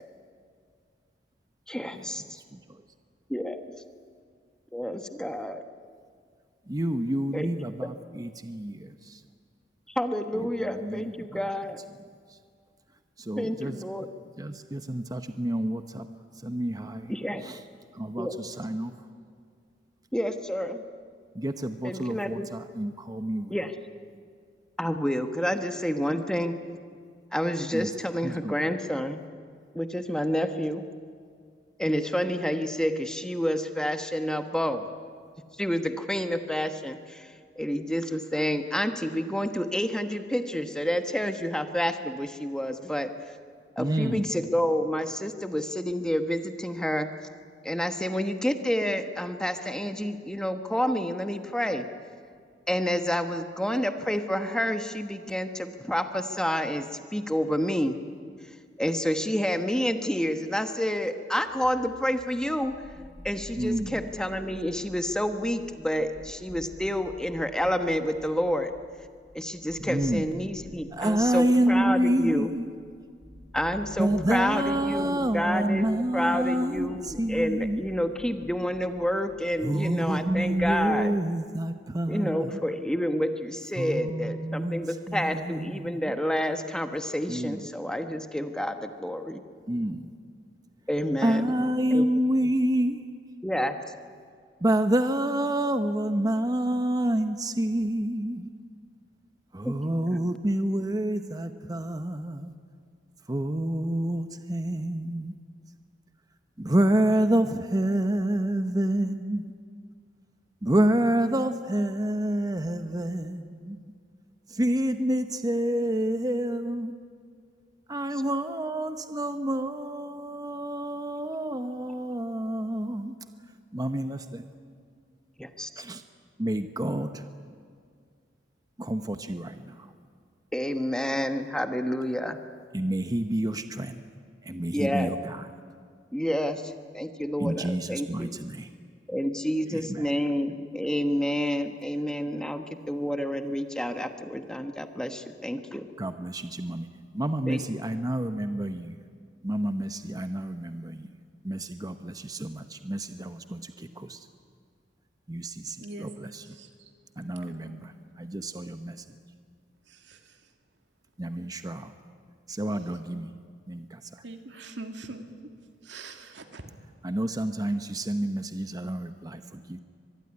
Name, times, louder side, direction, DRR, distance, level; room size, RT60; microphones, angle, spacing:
voice 1, 1.7-2.2 3.3-3.6 4.7-5.6 7.3-7.5 9.9-11.8 13.4-14.1 17.1-17.4 18.2-18.3 20.1-20.8 21.8-22.5 23.5-23.7 24.8-26.8 27.3-29.2 29.7-30.8 31.8-34.9 35.5-43.1 43.8-47.1 47.6-51.9 52.7-56.9 57.1-58.0 58.8-62.7 63.2-68.7 69.3-72.5 73.5-75.8 76.1-81.1 82.1-89.4 90.9-91.5 91.9-92.0 93.4-93.8 99.6-99.7 125.4-125.7 130.5-132.4 134.7-135.1 136.1-138.3 139.1-145.9 147.5-147.6, equal, 5° left, 7 dB, 1.1 m, -29 dB
voice 2, 2.5-2.8 6.7-9.2 10.3-11.5 12.3-12.4 13.2-13.8 14.4-16.1 16.3-17.1 17.4-17.6 17.9-18.9 21.3-23.6 27.7-27.9 28.2-28.7 43.8-44.3 63.6-64.1 69.8-70.4 70.9-72.7 74.0-77.8 79.6-82.6 83.8-86.1 87.3-87.7 89.7-90.1 91.2-93.0 94.6-98.5 99.5-102.5 103.3-105.3 106.6-109.5 110.6-113.9 114.5-116.9 117.9-123.2 123.7-124.5 125.8-126.0 126.4-127.2 128.8-129.9 132.7-134.0 134.4-135.5 137.4-138.7 139.7-140.1 146.0-146.9 147.1-149.0 149.4-151.1 151.4-154.3 155.3-156.4 157.2-159.2 161.2-161.9 162.5-163.3 163.7-164.2 167.0-169.8, right 1 dB, 20° right, 9 dB, 0.9 m, -28 dB
sound 1, 61.5-80.9, left 1 dB, 25° left, 3.5 m, -49 dB
voice 3, 155.8-156.9 157.4-157.8 159.8-160.6 164.2-165.5 165.8-166.7, right 2 dB, 85° right, 5 dB, 2.3 m, -43 dB
24.5 x 21.0 x 9.8 m, 2.1 s
head